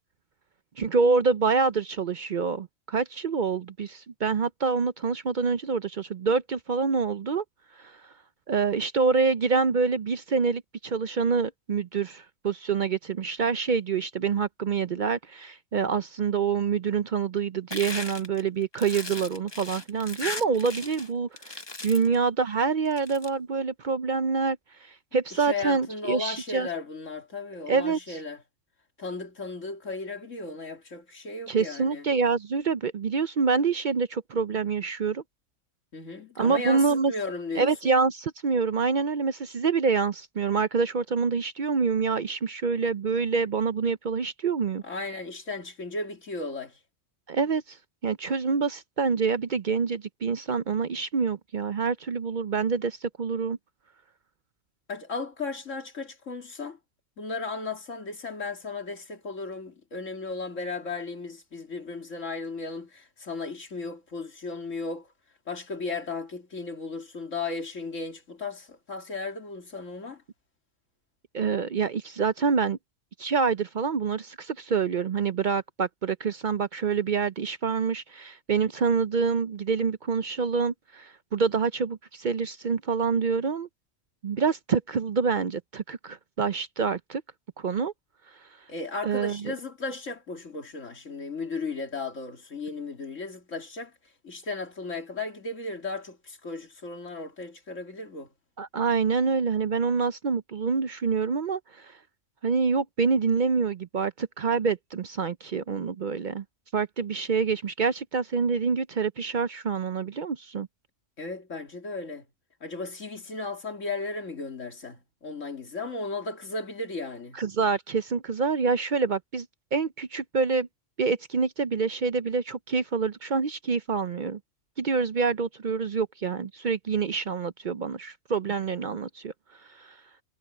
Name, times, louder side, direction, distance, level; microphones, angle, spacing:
voice 1, 0.8-7.4 7.8-8.0 8.5-21.5 21.8-26.7 27.7-28.2 31.5-35.2 36.4-37.1 37.6-44.8 47.3-47.8 48.0-53.6 71.3-72.8 73.2-83.7 84.2-87.2 87.6-87.9 89.0-89.5 98.6-102.0 102.4-106.4 106.7-110.7 117.4-119.5 119.7-120.7 121.0-124.4 124.8-129.3 129.8-130.0, right 5 dB, 50° right, 0.6 m, -26 dB
sound 1, 17.7-21.1 21.4-22.1 22.8-23.3, left 2 dB, 20° left, 1.2 m, -37 dB
voice 2, 25.3-28.4 29.0-32.1 35.9-37.7 44.8-46.8 54.9-56.8 57.2-65.1 65.5-70.2 88.7-93.9 94.2-98.3 111.2-112.2 112.6-117.4, left 3 dB, 75° left, 3.2 m, -35 dB
omnidirectional pair, 1.3 m